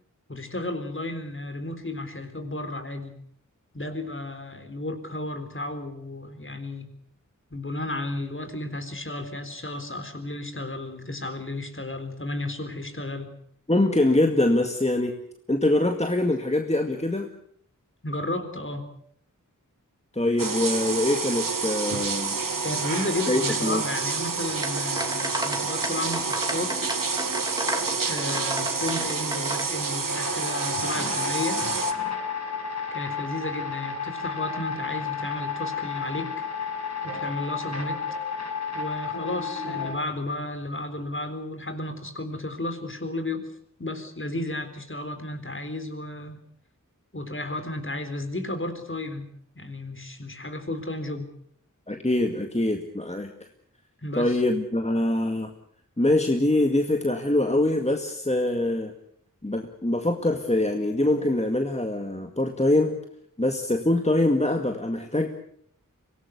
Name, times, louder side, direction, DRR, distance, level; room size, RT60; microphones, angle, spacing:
voice 1, 0.3-3.1 3.7-6.9 7.5-13.3 18.0-18.8 22.6-26.8 28.1-31.8 32.9-36.5 37.0-38.0 38.7-43.4 43.8-46.4 47.1-49.3 49.6-51.3 54.0-54.4, left 2 dB, 40° left, 7 dB, 4.0 m, -33 dB
voice 2, 13.7-15.2 15.5-17.3 20.1-22.4 23.3-23.8 51.9-53.3 54.2-55.5 56.0-58.9 59.4-63.0 63.4-65.3, left 1 dB, 20° left, 4 dB, 2.1 m, -24 dB
sound 1, 20.4-31.9, right 5 dB, 85° right, 1.7 m, -29 dB
sound 2, 24.5-29.6, equal, 10° right, 2.8 m, -33 dB
sound 3, 30.0-39.9, left 5 dB, 60° left, 5.8 m, -32 dB
25.0 x 18.0 x 8.2 m, 0.64 s
wide cardioid pair, 65°, 32 cm